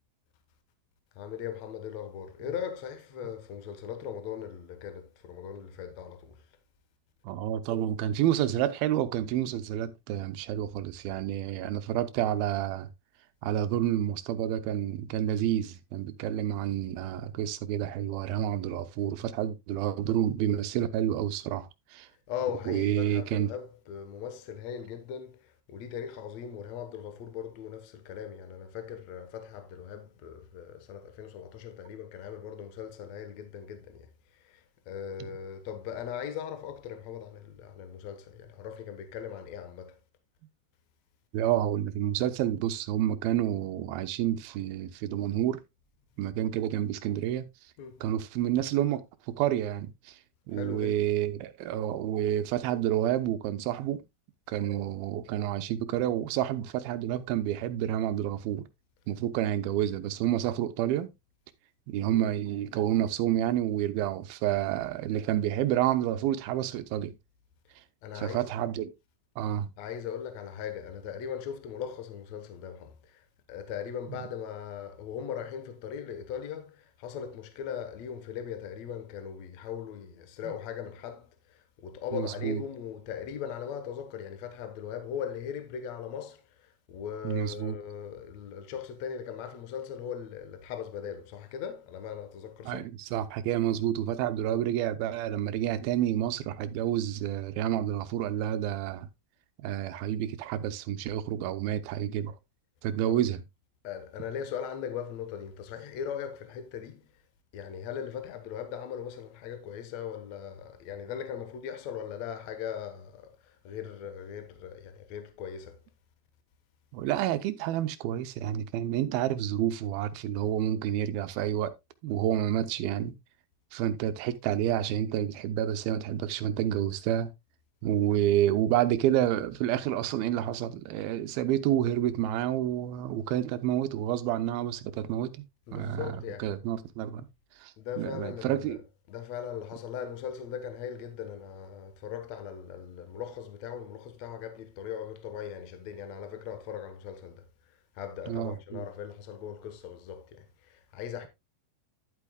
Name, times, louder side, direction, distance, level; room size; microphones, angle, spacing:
voice 1, 1.2-6.5 22.3-40.0 47.8-48.0 50.5-51.0 62.1-62.2 68.0-68.5 69.8-92.8 103.1-103.2 103.8-107.0 107.5-115.8 135.7-136.5 137.8-138.8 139.1-151.3, left 8 dB, 60° left, 2.1 m, -39 dB
voice 2, 7.2-12.9 13.4-22.1 22.7-23.5 41.3-45.6 46.2-47.5 48.0-50.2 50.5-54.0 54.5-58.7 59.1-61.1 61.9-67.2 68.2-68.9 69.4-69.7 80.4-80.5 82.1-82.6 87.2-87.8 92.7-99.1 99.6-102.4 102.8-103.4 116.9-121.7 122.0-123.2 123.7-127.3 127.8-135.4 135.7-137.3 137.6-138.8 148.3-148.9, right 11 dB, 85° right, 2.6 m, -29 dB
11.5 x 8.4 x 2.3 m
omnidirectional pair, 4.3 m